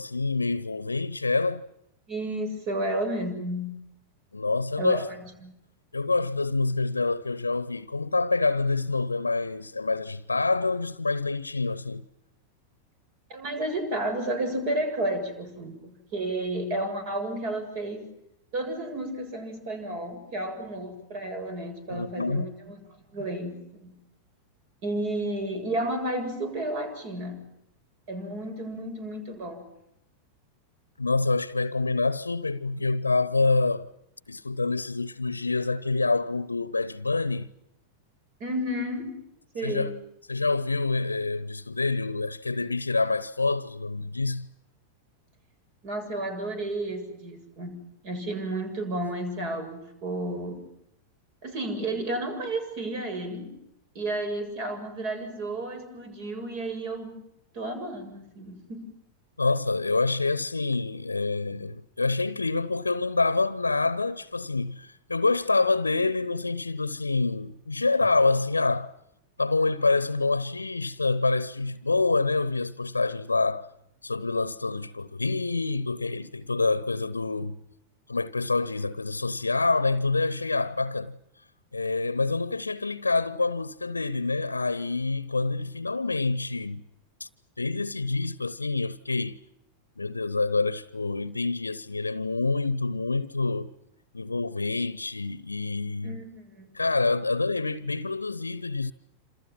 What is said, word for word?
assim, meio envolvente, ela? Isso, ela mesmo. Nossa, eu Ela é gosto. ótima. Eu gosto das músicas dela que eu já ouvi. Como tá a pegada desse novo? É mais, é mais agitado ou é um disco mais lentinho, assim? É mais agitado, só que é super eclético, assim, porque é um álbum que ela fez. Todas as músicas são em espanhol, que é algo novo pra ela, né? Tipo, ela fazia Uhum. muita música em inglês. E, e é uma vibe super latina. É muito, muito, muito bom. Nossa, eu acho que vai combinar super, porque eu tava escutando esses últimos dias aquele álbum do Bad Bunny. Uhum, Você já, sim. você já ouviu é, o disco dele? Eu acho que é Debí Tirar Mais Fotos, o nome do disco. Nossa, eu adorei esse disco. Achei muito bom esse álbum. Ficou. Assim, ele, eu não conhecia ele. E aí esse álbum viralizou, explodiu, e aí eu tô amando, assim. Nossa, eu achei assim, é, eu achei incrível porque eu não dava nada, tipo assim, eu gostava dele no sentido assim, geral, assim, ah, tá bom, ele parece um bom artista, parece gente boa, né? Eu vi as postagens lá sobre o lance todo de Porto Rico, que ele tem toda a coisa do, como é que o pessoal diz, a coisa social, né? E tudo, aí eu achei, ah, bacana. É, mas eu nunca tinha clicado com a música dele, né? Aí, quando ele finalmente fez esse disco, assim, eu fiquei, meu Deus, agora, tipo, eu entendi, assim, ele é muito, muito envolvente e, Uhum. cara, adorei, bem, bem produzido o disco.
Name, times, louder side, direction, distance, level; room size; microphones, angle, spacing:
voice 1, 0.0-1.6 4.3-5.1 5.9-12.0 21.9-22.5 31.0-33.9 34.3-37.5 39.6-40.0 40.3-44.5 59.4-68.9 69.4-73.7 74.0-77.6 78.1-81.2 81.7-86.8 87.2-87.3 87.6-89.4 90.0-93.7 94.1-96.2 96.7-98.9, left 3 dB, 80° left, 0.9 m, -27 dB
voice 2, 2.1-3.8 4.8-5.2 5.4-5.5 13.3-18.0 18.5-22.8 23.1-23.9 24.8-27.5 28.1-29.6 32.8-32.9 38.4-39.2 39.5-39.9 45.8-50.6 51.4-53.6 53.9-57.2 57.5-58.8 96.0-96.7, right 1 dB, 45° right, 7.6 m, -32 dB
28.0 x 27.5 x 5.8 m
figure-of-eight pair, 90°, 0 cm